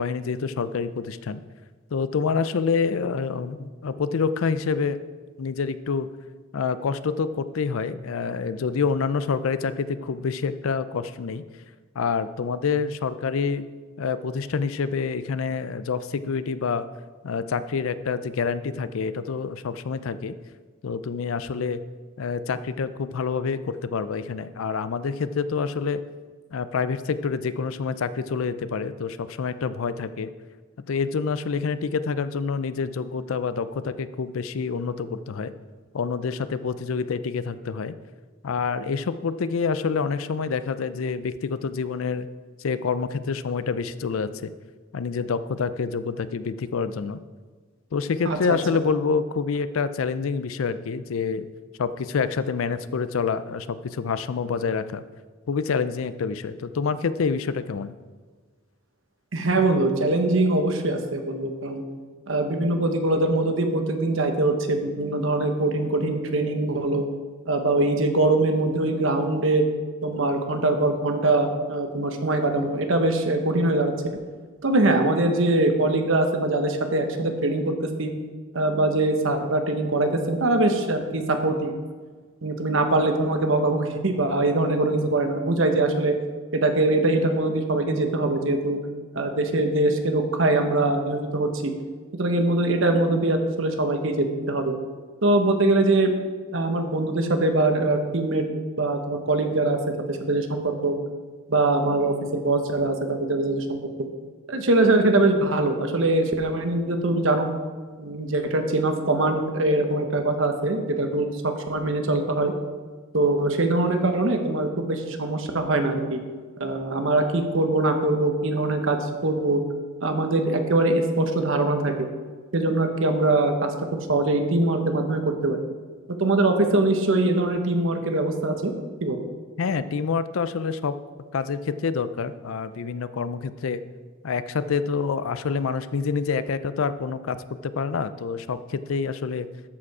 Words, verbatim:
বাহিনী যেহেতু সরকারি প্রতিষ্ঠান, তো তোমার আসলে প্রতিরক্ষা হিসেবে নিজের একটু কষ্ট তো করতেই হয়, যদিও অন্যান্য সরকারি চাকরিতে খুব বেশি একটা কষ্ট নেই। আর তোমাদের সরকারি প্রতিষ্ঠান হিসেবে এখানে জব সিকিউরিটি বা চাকরির একটা যে গ্যারান্টি থাকে এটা তো সবসময় থাকে। তো তুমি আসলে চাকরিটা খুব ভালোভাবে করতে পারবা এখানে। আর আমাদের ক্ষেত্রে তো আসলে প্রাইভেট সেক্টরে যে কোনো সময় চাকরি চলে যেতে পারে, তো সবসময় একটা ভয় থাকে। তো এর জন্য আসলে এখানে টিকে থাকার জন্য নিজের যোগ্যতা বা দক্ষতাকে খুব বেশি উন্নত করতে হয়, অন্যদের সাথে প্রতিযোগিতায় টিকে থাকতে হয়। আর এইসব করতে গিয়ে আসলে অনেক সময় দেখা যায় যে ব্যক্তিগত জীবনের যে কর্মক্ষেত্রের সময়টা বেশি চলে যাচ্ছে আর নিজের দক্ষতাকে যোগ্যতাকে বৃদ্ধি করার জন্য। তো সেক্ষেত্রে আচ্ছা আচ্ছা। আসলে বলবো খুবই একটা চ্যালেঞ্জিং বিষয় আর কি, যে সবকিছু একসাথে ম্যানেজ করে চলা, সবকিছু ভারসাম্য বজায় রাখা খুবই চ্যালেঞ্জিং একটা বিষয়। তো তোমার ক্ষেত্রে এই বিষয়টা কেমন? হ্যাঁ বন্ধু, চ্যালেঞ্জিং অবশ্যই আছে বলবো, কারণ আহ, বিভিন্ন প্রতিকূলতার মধ্য দিয়ে প্রত্যেকদিন যাইতে হচ্ছে। বিভিন্ন ধরনের কঠিন কঠিন ট্রেনিং বলো, আহ, বা এই যে গরমের মধ্যে ওই গ্রাউন্ডে তোমার ঘন্টার পর ঘন্টা আহ, তোমার সময় কাটানো, এটা বেশ আহ, কঠিন হয়ে যাচ্ছে। তবে হ্যাঁ, আমাদের যে কলিগরা আছে বা যাদের সাথে একসাথে ট্রেনিং করতেছি, আহ, বা যে স্যাররা ট্রেনিং করাইতেছেন, তারা বেশ আর কি সাপোর্টিভ। তুমি না পারলে তোমাকে বকাবকি বা এই ধরনের কোনো কিছু করে না, বুঝাই যে আসলে এটাকে এটা এটার মধ্যে দিয়ে সবাইকে যেতে হবে, যেহেতু আহ, দেশের দেশকে রক্ষায় আমরা নিয়োজিত হচ্ছি। সুতরাং এর মধ্যে এটার মধ্যে দিয়ে আসলে সবাইকেই যেতে হবে। তো বলতে গেলে যে আহ, আমার বন্ধুদের সাথে বা টিমমেট বা তোমার কলিগ যারা আছে তাদের সাথে যে সম্পর্ক, বা আমার অফিসের বস যারা আছে তাদের সাথে যে সম্পর্ক, আহ, সেটা সেটা সেটা বেশ ভালো আসলে। সেনাবাহিনীতে তো জানো উম, যে একটা চেন অফ কমান্ড এরকম একটা কথা আছে, যেটা রুল সবসময় মেনে চলতে হয়। তো সেই ধরনের কারণে তোমার খুব বেশি সমস্যা হয় না আর কি। আহ, আমরা কি করব না করব, কি ধরনের কাজ করব, আমাদের একেবারে স্পষ্ট ধারণা থাকে। সেজন্য আর কি আমরা কাজটা খুব সহজেই টিম ওয়ার্কের মাধ্যমে করতে পারি। তো তোমাদের অফিসেও নিশ্চয়ই এই ধরনের টিম ওয়ার্কের ব্যবস্থা আছে, কি বল? হ্যাঁ, টিম ওয়ার্ক তো আসলে সব কাজের ক্ষেত্রে দরকার। আর বিভিন্ন কর্মক্ষেত্রে একসাথে তো আসলে মানুষ নিজে নিজে একা একা তো আর কোনো কাজ করতে পারে না। তো সব ক্ষেত্রেই আসলে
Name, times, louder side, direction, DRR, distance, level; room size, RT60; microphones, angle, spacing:
voice 1, 0.0-1.4 1.9-5.0 5.4-6.1 6.5-11.4 12.0-13.6 14.0-16.9 17.2-20.4 20.8-21.8 22.2-26.0 26.5-30.3 30.9-35.5 35.9-37.9 38.4-42.3 42.6-44.5 44.9-47.2 47.9-51.5 51.8-55.0 55.5-57.9 129.6-131.0 131.3-133.8 134.2-139.5, left 5 dB, 80° left, 14 dB, 0.4 m, -27 dB
voice 2, 48.2-48.6 59.3-61.8 62.3-67.0 67.5-69.6 70.0-73.9 74.6-78.1 78.5-81.8 82.4-86.1 86.5-88.8 89.1-91.7 92.1-94.7 95.2-96.1 96.5-98.5 98.8-99.8 100.1-100.9 101.5-103.9 104.5-107.5 108.0-112.5 113.1-116.2 116.6-119.6 120.0-121.9 122.5-123.7 124.1-125.6 126.2-128.7 129.0-129.2, right 2 dB, 70° right, 5 dB, 1.1 m, -23 dB
13.0 x 5.0 x 4.8 m, 1.5 s
head